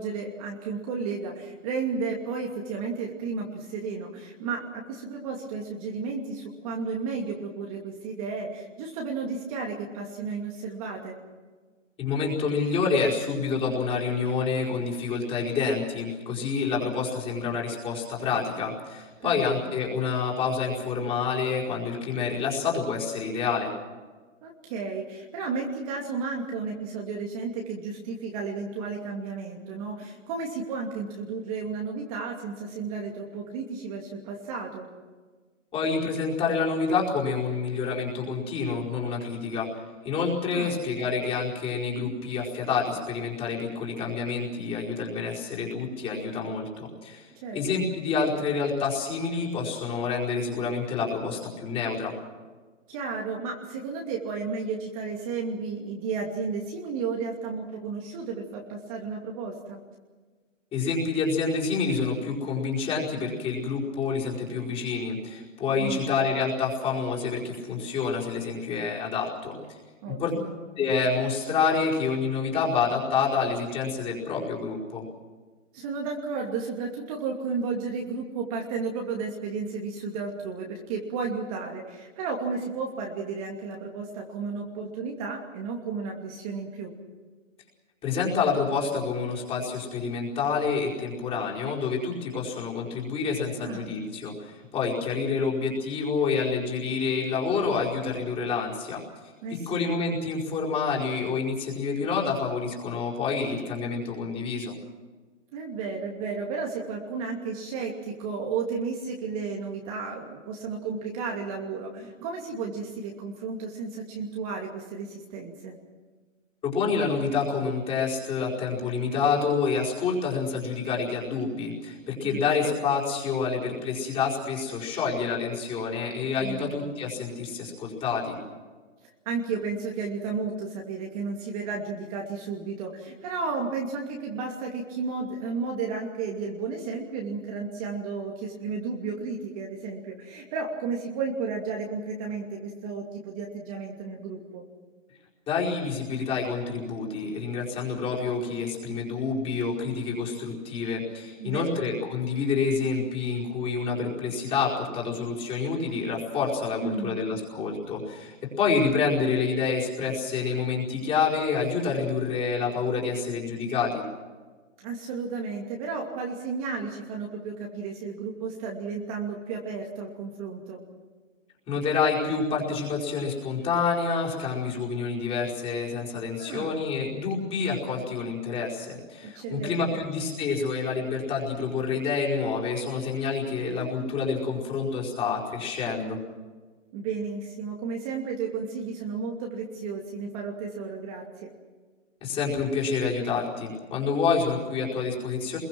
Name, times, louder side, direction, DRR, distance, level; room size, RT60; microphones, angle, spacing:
voice 1, 0.0-11.2 19.2-19.8 24.4-34.9 40.5-40.8 47.4-47.9 52.9-59.8 65.8-66.2 70.0-70.6 75.7-86.9 93.6-94.0 99.4-99.9 105.5-115.7 122.2-122.8 126.4-126.8 129.3-144.6 151.4-151.9 156.8-157.3 164.8-170.8 176.4-176.8 179.3-180.0 186.9-191.5, right 4 dB, 30° right, 0 dB, 2.7 m, -33 dB
voice 2, 12.0-23.7 35.7-39.7 40.0-52.1 60.7-69.8 70.2-70.3 70.8-75.0 88.0-99.0 99.7-104.8 116.6-128.4 145.5-164.0 171.7-186.2 192.2-195.6, left 5 dB, 15° left, -4 dB, 4.9 m, -28 dB
28.0 x 22.0 x 6.2 m, 1.4 s
hypercardioid pair, 155°, 38 cm